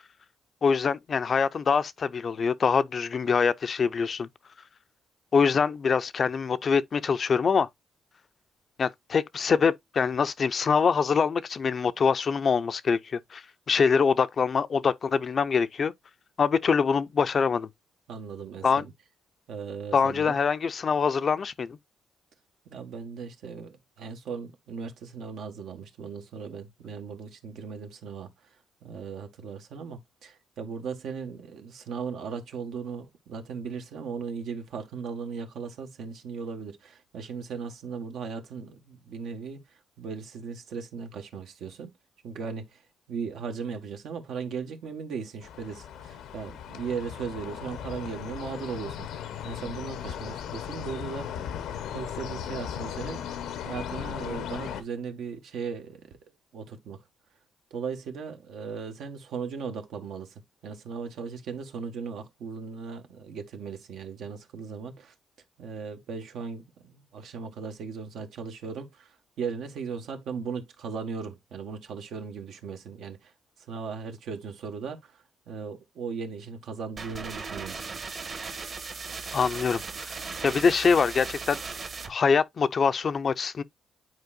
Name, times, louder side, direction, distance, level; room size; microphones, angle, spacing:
voice 1, 0.6-4.3 5.3-7.7 8.8-15.9 16.4-17.7 18.6-18.8 19.9-21.8 79.3-80.1 80.4-81.6 82.1-83.6, left 5 dB, 45° left, 0.5 m, -24 dB
voice 2, 18.1-18.9 19.5-20.4 22.6-28.3 28.8-39.6 40.0-41.9 42.2-42.8 43.1-49.1 49.4-51.3 51.9-53.2 53.6-56.0 56.5-57.0 57.7-60.3 60.6-65.1 65.6-69.1 69.4-73.3 73.7-75.0 75.5-77.8, right 5 dB, 75° right, 1.3 m, -37 dB
sound 1, 45.4-54.8, left 9 dB, 90° left, 0.9 m, -37 dB
sound 2, 77.0-82.1, right 4 dB, 40° right, 1.3 m, -37 dB
9.4 x 4.4 x 2.4 m
cardioid pair, 105°, 0 cm